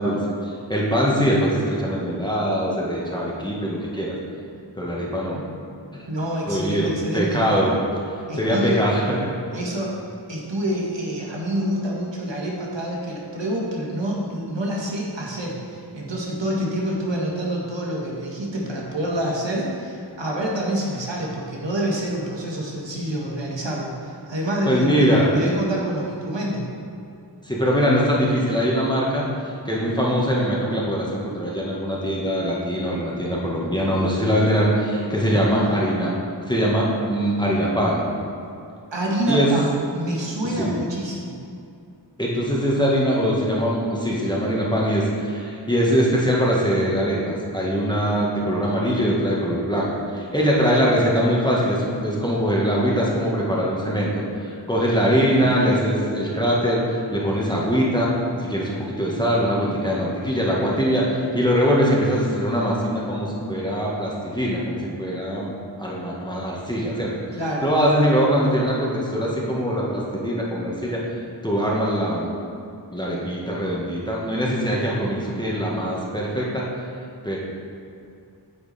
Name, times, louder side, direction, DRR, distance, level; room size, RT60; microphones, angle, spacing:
voice 1, 0.0-4.1 4.8-5.4 5.9-6.0 6.5-7.7 8.3-9.3 24.7-25.3 27.4-29.3 29.6-36.1 36.5-38.1 39.3-39.5 40.5-40.7 42.2-49.9 50.1-54.1 54.4-56.8 57.1-65.5 65.8-67.2 67.6-71.0 71.4-72.3 72.9-76.6 77.2-77.4, equal, 10° left, -5 dB, 1.5 m, -22 dB
voice 2, 6.1-7.6 8.3-8.9 9.5-10.0 10.3-26.7 35.3-35.7 38.9-41.4 67.3-67.7, right 1 dB, 85° right, -3 dB, 1.7 m, -27 dB
8.8 x 7.3 x 4.3 m, 2.5 s
wide cardioid pair, 55°, 43 cm